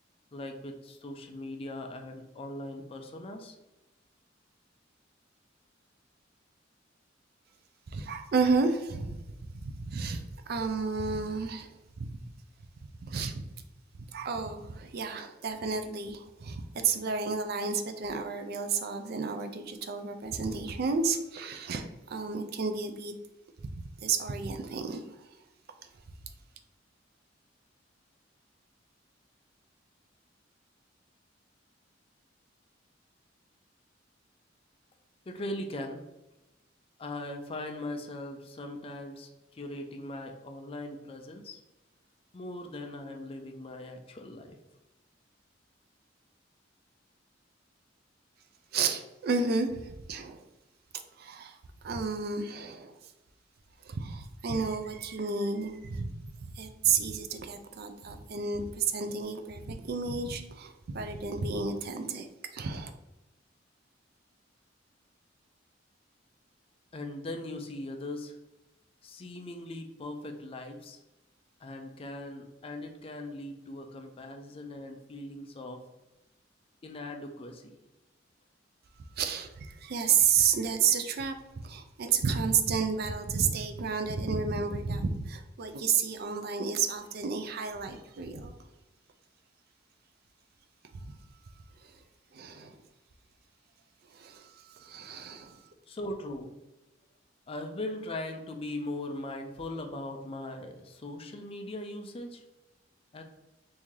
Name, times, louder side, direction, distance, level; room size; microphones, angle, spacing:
voice 1, 0.3-3.6 35.3-36.0 37.0-41.6 42.3-44.6 66.9-68.4 69.0-71.0 71.6-75.8 76.8-77.7 95.9-96.5 97.5-102.4 103.1-103.2, left 1 dB, 30° left, 0.4 m, -40 dB
voice 2, 7.9-9.2 9.6-10.2 10.5-11.7 12.0-12.1 13.0-13.4 14.1-23.1 23.7-25.0 48.7-50.4 51.2-51.6 51.8-53.0 53.8-56.1 56.4-62.9 79.2-81.3 81.6-88.5 90.9-91.1 91.8-91.9 92.3-92.8 94.1-95.6, right 5 dB, 55° right, 0.4 m, -31 dB
3.1 x 2.7 x 3.6 m
head